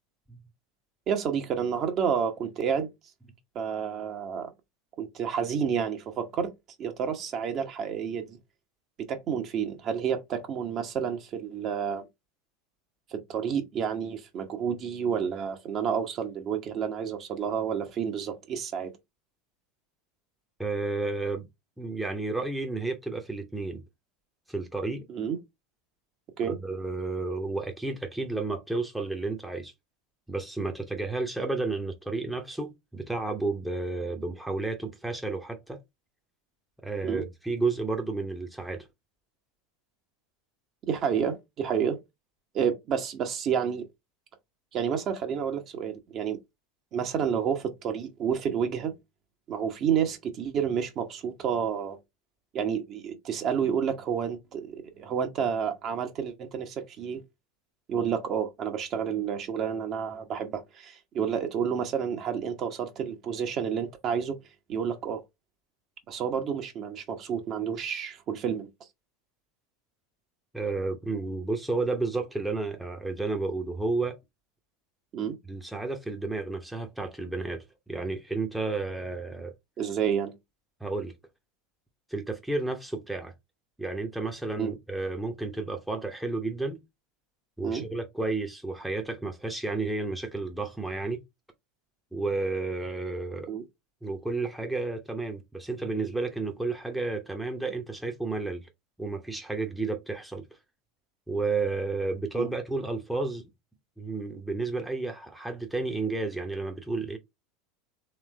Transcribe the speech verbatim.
يا صديقي، أنا النهاردة كنت قاعد، ف كنت حزين يعني، ففكرت يا ترى السعادة الحقيقية دي بتكمن فين؟ هل هي بتكمن مثلا في ال- في الطريق، يعني في مجهودي، ولا في إن أنا أوصل للوجهة اللي أنا عايز أوصل لها، ولا فين بالظبط؟ إيه السعادة؟ آه يعني رأيي إن هي بتبقى في الاتنين، في الطريق. امم. أوكي. آه وأكيد أكيد لما بتوصل للي أنت عايزه. بس ما تتجاهلش أبدا إن الطريق نفسه بتعبه ب- بمحاولاته بفشله حتى. آه امم. في جزء برضو من السعادة. دي حقيقة، دي حقيقة. إيه، بس بس يعني يعني مثلا خليني أقول لك سؤال يعني. مثلا لو هو في الطريق وفي الوجهة، ما هو في ناس كتير مش مبسوطة. يعني تسأله يقول لك هو انت هو انت عملت اللي انت نفسك فيه؟ يقول لك اه، انا بشتغل الشغلانه اللي انا بحبها. يقول لك تقول له مثلا هل انت وصلت للبوزيشن اللي انت عايزه؟ يقول لك اه. بس هو برضو مش مش مبسوط، ما عندوش فولفيلمنت. آه م، بص، هو ده بالظبط اللي أنا اللي أنا بقوله. هو امم. السعادة في الدماغ نفسها بتاعت البني آدم. يعني أنت آه ازاي يعني؟ هقول لك، في التفكير نفسه بتاعك. يعني أنت مثلا امم. آه ممكن تبقى في وضع حلو جدا، امم. وشغلك كويس، وحياتك ما فيهاش يعني هي المشاكل الضخمة يعني، و... وكل حاجة تمام. بس انت بالنسبة لك ان كل حاجة تمام ده انت شايفه ملل، ومفيش حاجة جديدة بتحصل. وبتقعد امم. بقى تقول ألفاظ م- بالنسبة لأي حد تاني إنجاز. يعني لما بتقول إيه،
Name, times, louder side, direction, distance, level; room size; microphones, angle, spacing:
voice 1, 1.1-2.9 3.5-4.5 5.0-6.5 6.8-8.4 9.0-12.0 13.1-18.9 25.1-25.4 26.4-26.6 37.0-37.3 40.9-42.0 42.5-43.9 44.7-46.4 46.9-48.9 49.5-52.0 52.5-57.2 57.9-64.4 64.7-65.2 66.1-68.7 75.1-75.4 79.8-80.3 84.6-84.7 87.6-87.8 93.5-93.6 102.3-102.5, right 7 dB, 40° right, 1.0 m, -30 dB
voice 2, 20.6-21.5 21.8-23.8 24.5-25.0 26.5-29.7 30.3-35.8 36.8-38.9 70.5-74.2 75.5-79.5 80.8-81.1 82.1-83.3 83.8-86.8 87.6-91.2 92.1-93.5 94.0-98.7 99.0-100.5 101.3-103.4 104.0-107.2, right 3 dB, 5° right, 0.8 m, -31 dB
3.5 x 3.2 x 3.2 m
figure-of-eight pair, 80°, 0 cm